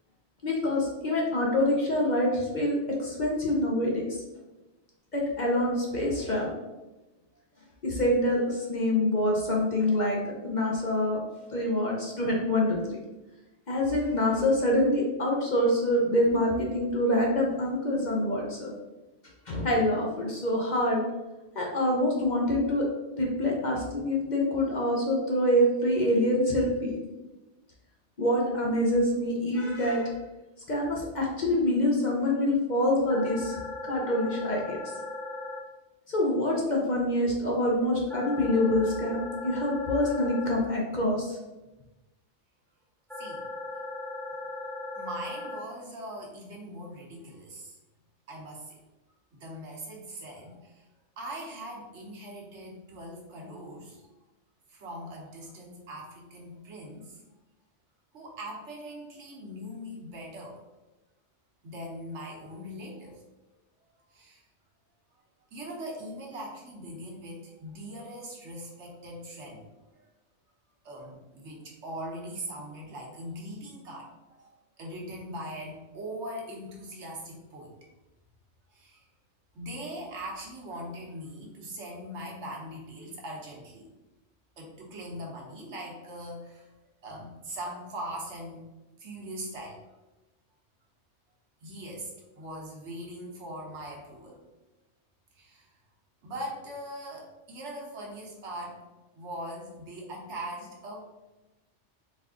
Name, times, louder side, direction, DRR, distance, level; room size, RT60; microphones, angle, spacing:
voice 1, 0.4-4.1 5.1-6.5 7.8-11.2 11.5-12.8 13.7-18.7 19.5-21.0 21.5-22.8 23.2-27.0 28.2-30.1 30.7-34.8 36.1-41.4, left 1 dB, 45° left, -2 dB, 0.8 m, -26 dB
sound 1, 33.1-35.6 38.1-40.6 43.1-45.6, left 2 dB, ahead, 0.4 m, -38 dB
voice 2, 45.0-47.8 48.3-48.8 49.3-50.8 51.2-54.1 54.7-57.2 58.1-60.6 61.6-63.2 64.1-64.5 65.5-69.6 70.0-70.1 70.8-77.7 78.7-79.1 79.5-83.9 84.6-86.7 87.0-88.6 89.0-89.8 91.6-94.4 95.3-95.7 96.2-98.8 99.2-101.1, right 1 dB, 75° right, -1 dB, 1.2 m, -41 dB
4.4 x 2.4 x 3.6 m, 1.1 s
omnidirectional pair, 1.2 m